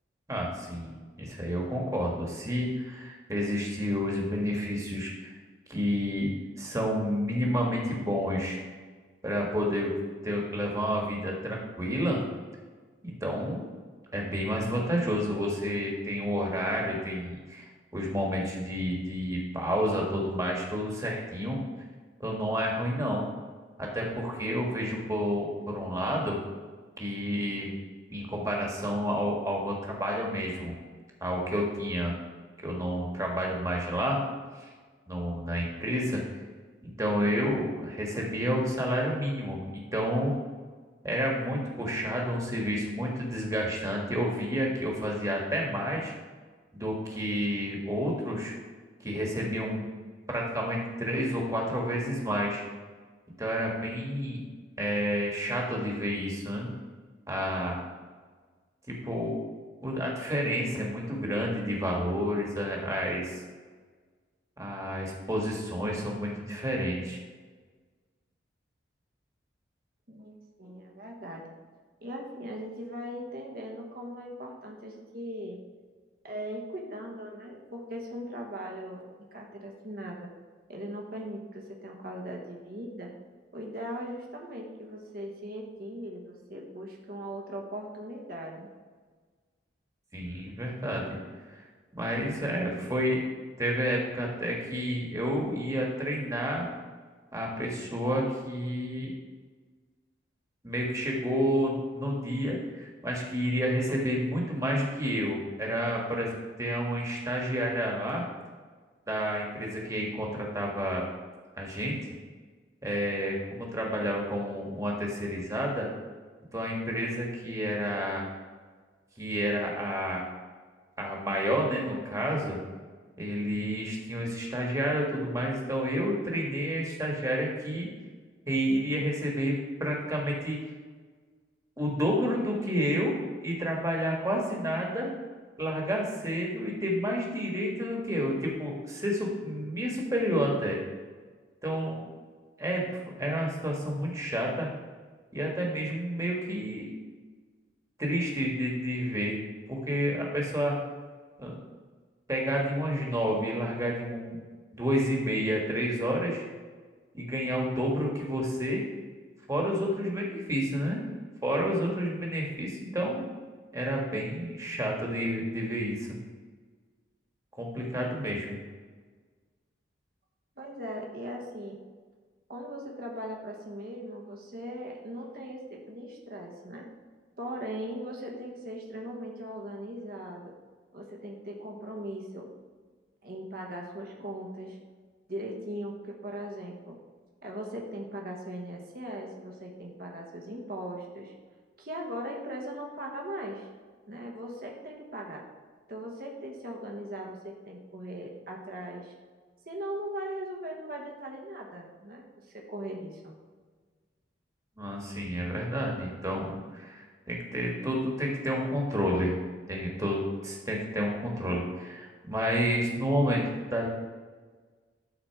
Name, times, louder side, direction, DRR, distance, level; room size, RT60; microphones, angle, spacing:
voice 1, 0.3-5.3 5.7-8.6 9.2-9.9 10.2-12.2 13.0-13.7 14.1-21.6 22.2-23.2 23.8-26.4 27.0-27.7 28.1-30.8 31.2-32.2 32.6-34.2 34.6-34.7 35.1-36.2 36.8-40.3 41.0-46.1 46.7-48.5 49.0-49.9 50.3-52.6 53.4-54.4 54.8-56.7 57.3-57.8 58.9-59.4 59.8-63.4 64.6-67.2 90.1-91.2 91.5-91.6 92.0-93.2 93.6-96.6 97.3-99.1 100.6-108.2 109.1-111.0 111.5-112.0 112.8-115.9 116.5-118.3 119.2-120.3 121.0-122.6 123.2-127.9 128.5-130.6 131.8-133.1 133.4-135.1 135.6-140.8 141.6-142.1 142.6-144.7 145.3-146.9 148.0-149.4 149.7-150.8 151.4-151.6 152.3-154.4 154.7-156.4 157.1-158.8 159.5-161.0 161.4-163.2 163.7-166.1 167.6-168.6 204.8-209.3 209.7-213.4 213.7-213.9, equal, 15° right, -1 dB, 1.6 m, -30 dB
voice 2, 70.1-71.5 72.0-75.6 76.2-80.3 80.7-83.1 83.5-88.7 170.6-171.8 172.5-176.8 177.4-180.5 180.9-182.5 183.2-184.8 185.3-187.0 187.4-191.3 191.8-193.7 194.1-195.4 195.9-199.1 199.7-203.4, equal, 50° right, 0 dB, 1.3 m, -39 dB
12.5 x 4.3 x 4.7 m, 1.5 s
head